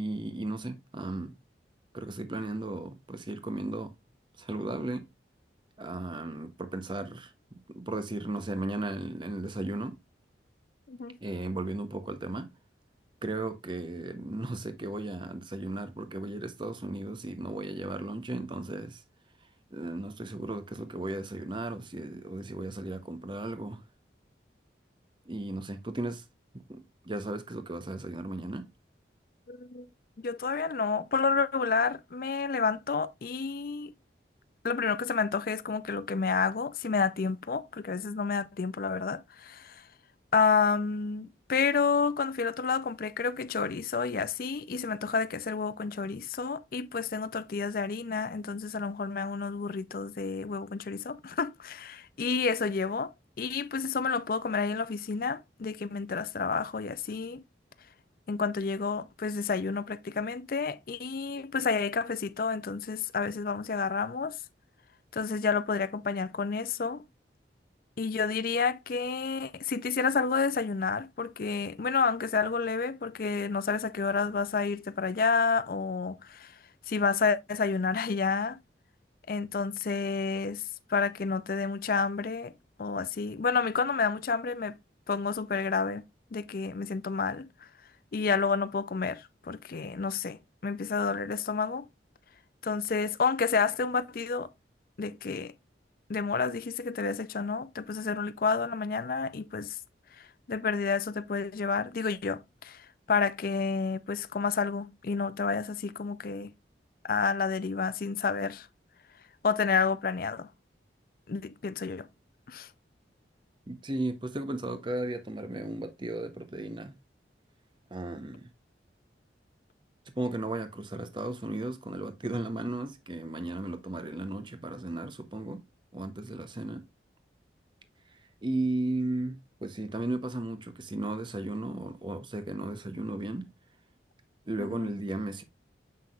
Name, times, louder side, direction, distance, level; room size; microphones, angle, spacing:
voice 1, 0.0-1.4 1.9-3.9 4.4-5.1 5.8-10.0 11.2-12.5 13.2-19.0 19.7-23.8 25.3-26.3 26.7-28.7 113.7-117.0 117.9-118.5 120.1-125.6 125.9-126.8 128.1-133.5 134.5-135.4, right 2 dB, 25° right, 0.7 m, -35 dB
voice 2, 29.5-29.9 30.2-33.9 34.6-39.8 40.3-57.4 58.3-64.4 65.1-67.0 68.0-76.5 76.9-78.6 79.3-82.5 82.8-84.8 85.1-86.0 86.3-87.5 88.1-91.8 92.6-94.5 95.0-95.5 96.1-99.8 100.2-106.5 107.0-108.7 109.4-110.5 111.3-112.1 112.5-112.7 134.6-134.9, left 5 dB, 50° left, 0.4 m, -30 dB
7.5 x 5.7 x 2.3 m
head